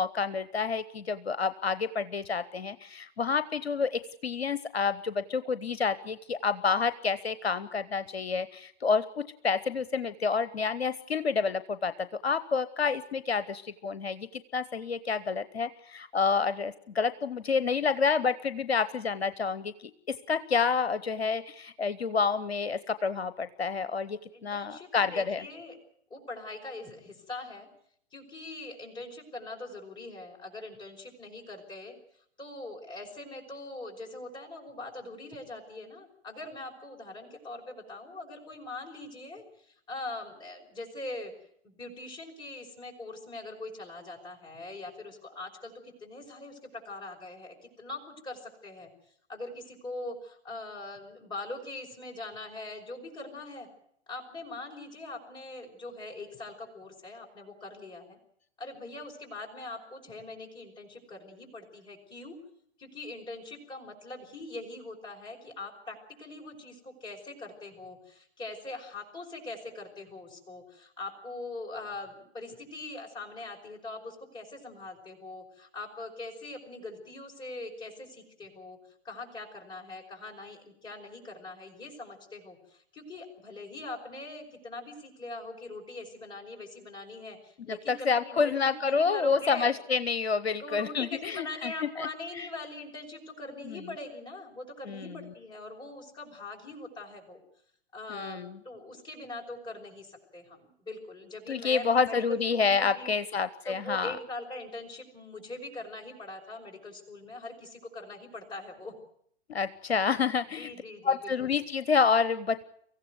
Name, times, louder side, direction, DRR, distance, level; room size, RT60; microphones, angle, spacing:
voice 1, 0.0-25.4 87.9-91.7 92.0-92.1 93.7-93.8 94.9-95.1 98.1-98.5 101.5-104.2 109.5-110.7 111.0-112.6, left 5 dB, 70° left, 14 dB, 1.0 m, -29 dB
voice 2, 24.3-25.8 26.1-27.7 28.1-41.3 41.6-48.9 49.3-53.7 54.1-58.2 58.6-62.4 62.8-78.8 79.0-89.7 90.6-97.4 97.9-103.2 103.7-108.9 110.6-111.5, left 2 dB, 15° left, 1 dB, 5.3 m, -42 dB
24.5 x 15.5 x 9.3 m, 0.69 s
figure-of-eight pair, 105°, 32 cm